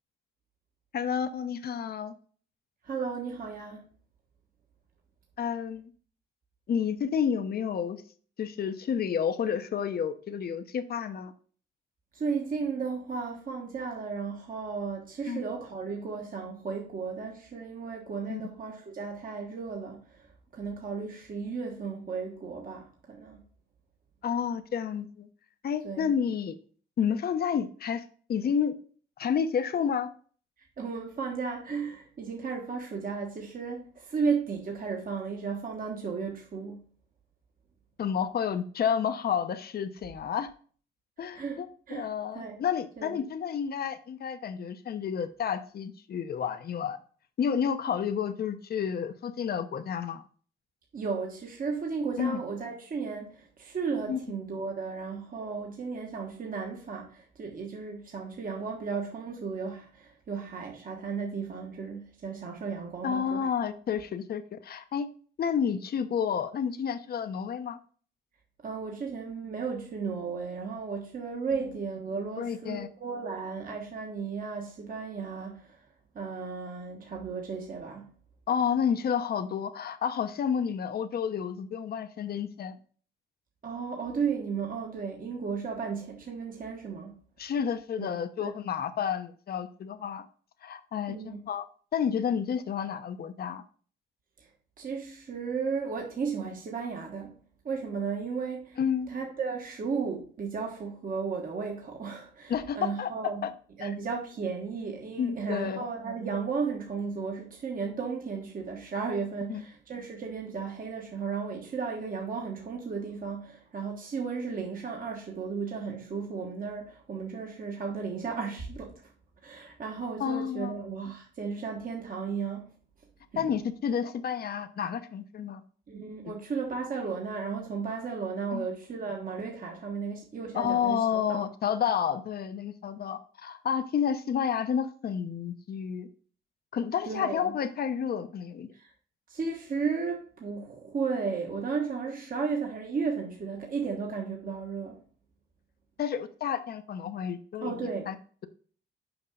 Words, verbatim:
Hello，你好。Hello，你好呀。嗯，你最近有没有就是去旅游，或者说有这个旅游计划呢？最近的话放假了，然后其实嗯有考虑过想回国，但是因为国内的嗯，话暑假太热了，可能考虑十一月份回国吧，可能。哦，这样子。哎，那对，你你们放假已还已经还没结束吗？我们放假已经开始放暑假了，其实四月底就开始放了，一直要放到九月初。怎么会有这么好的事情啊？呃，对，那你那你就真的应该应该感觉趁这个假期去玩一玩。你有你有考虑过就是去附近的国家吗？有，其实附近国家嗯我在去年去了嗯挺多的，然后今年想去南法，就也就是想去阳光比较充足、有海有海沙滩的地方，就是想享受阳光吧，就是。啊，确实确实。哎，那你去过？那你去年去了挪威吗？呃，我之前没有去挪威，然后我去了瑞典、俄罗斯、瑞典。波兰、爱沙尼亚、西班牙，嗯、差不多这些吧。哦，那你去了好多啊，好羡慕你们欧洲留子不用办申根签。哦哦，对，你们哦对，英国是要办签申根签是吗？是的，是的，就很麻烦，每次要去的话，哎，真嗯。好。那你觉得你最喜欢哪个国家？其实我挺喜欢西班牙的，为什么呢？因为嗯，它的食物比较符合我的胃口，然后呃比较便宜，因嗯，对，然后它的阳光很充足。我是去年冬天去的，十二月份嗯正是这边比较黑的时候，然后我一去到一个阳光很充足的地方，然后气温是零上二十多度，这很舒服。我们那儿我们这儿是差不多零下二十多度，然后我就觉得哦，哇，简直像天堂一样。那你是去的西班牙哪个城市呢？嗯，我去了巴塞罗那，然后从巴塞罗那我嗯，又去了马略卡上面那个右下角那个小哦，岛。小岛，对，那个小岛啊，听起来西班牙真的很宜居，可能但是夏天会不对，会太热？可能有一点。其实不会，我当时好像是十二月份还是一月份去的，一点都感觉不到热。但是夏天可能会热一哦，点，但对，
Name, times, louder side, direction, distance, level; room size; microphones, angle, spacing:
voice 1, 0.9-2.1 5.4-5.8 6.7-8.0 8.4-11.3 15.3-15.4 18.3-18.4 24.2-25.3 25.6-26.5 27.0-28.0 28.3-28.7 29.2-30.1 38.0-40.5 41.2-41.7 41.9-47.0 47.4-50.2 52.2-52.4 54.1-54.2 63.0-65.1 65.4-67.8 72.4-72.9 78.5-82.7 87.4-90.2 90.6-91.7 91.9-93.6 98.8-99.1 102.5-103.1 103.4-103.5 103.8-103.9 105.2-105.8 109.5-109.6 120.2-120.7 123.4-125.6 126.3-126.4 128.5-128.7 130.5-136.1 136.7-138.7 146.0-147.8 148.1-148.2, left 7 dB, 50° left, 0.8 m, -30 dB
voice 2, 2.8-3.8 12.1-20.3 20.5-23.4 25.8-26.1 30.8-36.8 41.2-42.1 42.3-42.6 43.0-43.2 50.9-63.5 68.6-75.8 76.1-78.1 83.6-87.1 88.0-88.1 88.4-88.5 91.1-91.4 94.8-97.3 97.6-98.8 99.1-103.4 103.8-119.1 119.4-122.7 123.3-123.5 125.9-131.4 137.1-137.5 138.7-138.9 139.3-145.0 147.6-148.1, right 5 dB, 45° right, 1.3 m, -34 dB
6.1 x 5.4 x 3.8 m
cardioid pair, 90°, 20 cm